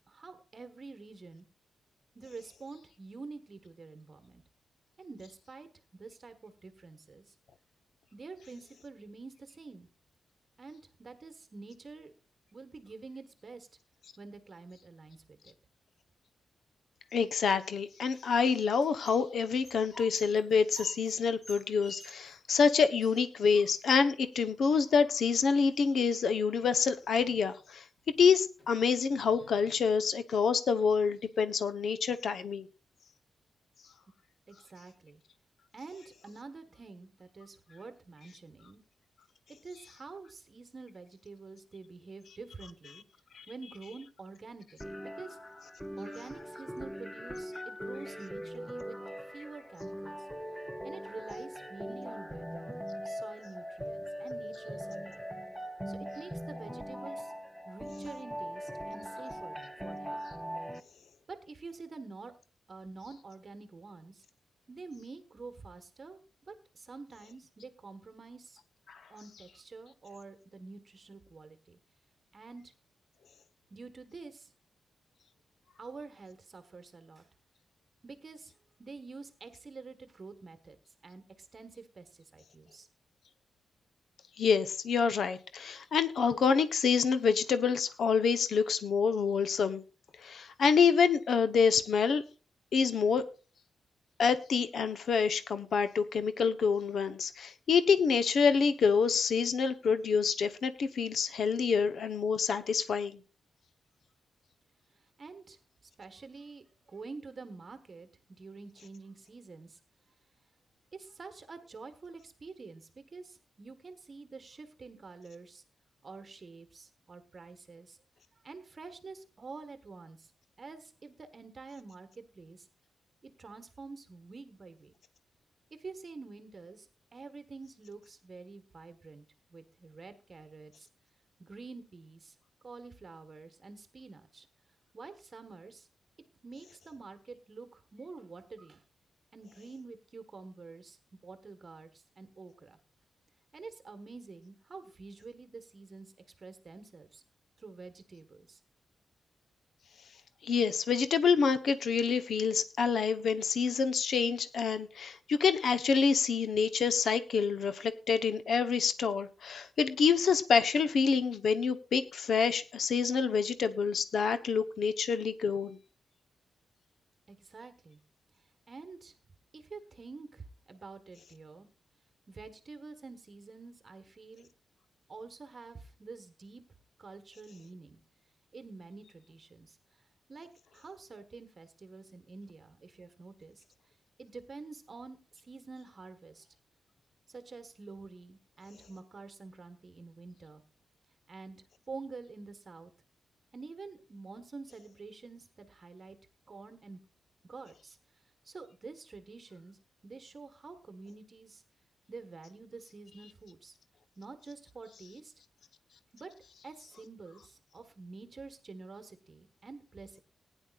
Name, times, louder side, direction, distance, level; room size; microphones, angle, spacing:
voice 1, 0.1-1.4 2.1-4.4 5.0-7.3 8.1-9.9 10.6-12.1 12.5-13.7 14.2-15.5 34.5-35.2 35.7-38.8 39.5-43.0 43.5-45.4 46.0-50.3 50.8-55.3 55.9-57.3 57.6-60.2 61.3-62.3 62.7-64.2 64.7-68.6 69.1-71.8 72.3-72.7 73.7-74.5 75.8-77.3 78.0-78.5 78.8-80.8 81.0-82.9 104.9-109.8 110.9-115.6 116.0-118.0 118.3-120.3 120.6-122.7 123.2-124.9 125.7-129.2 129.5-130.9 131.4-132.4 132.6-134.5 134.9-135.9 136.4-138.8 139.3-142.8 143.5-147.2 147.6-148.6 167.3-168.0 168.4-169.2 169.5-171.7 172.3-174.5 175.1-176.6 177.0-178.0 178.5-180.0 180.3-183.9 184.2-186.5 187.3-190.6 191.3-192.9 193.5-196.2 196.5-197.0 197.4-198.0 198.4-201.6 202.1-203.8 204.2-205.3 206.1-206.4 206.6-210.2, right 4 dB, 30° right, 1.3 m, -48 dB
voice 2, 17.1-27.9 28.2-32.7 43.3-43.5 68.9-69.0 84.4-89.8 90.2-92.2 92.7-93.2 94.2-103.2 150.4-165.8, left 6 dB, 60° left, 0.8 m, -27 dB
sound 1, 18.1-19.3 19.6-22.4 22.6-22.8 23.0-24.1 24.8-25.5 26.6-26.7 27.0-27.5 28.0-28.2 28.6-28.7 29.2-30.0, left 1 dB, 35° left, 3.7 m, -51 dB
sound 2, 44.8-60.8, equal, ahead, 0.7 m, -41 dB
19.5 x 10.0 x 2.4 m
wide cardioid pair, 165°, 0 cm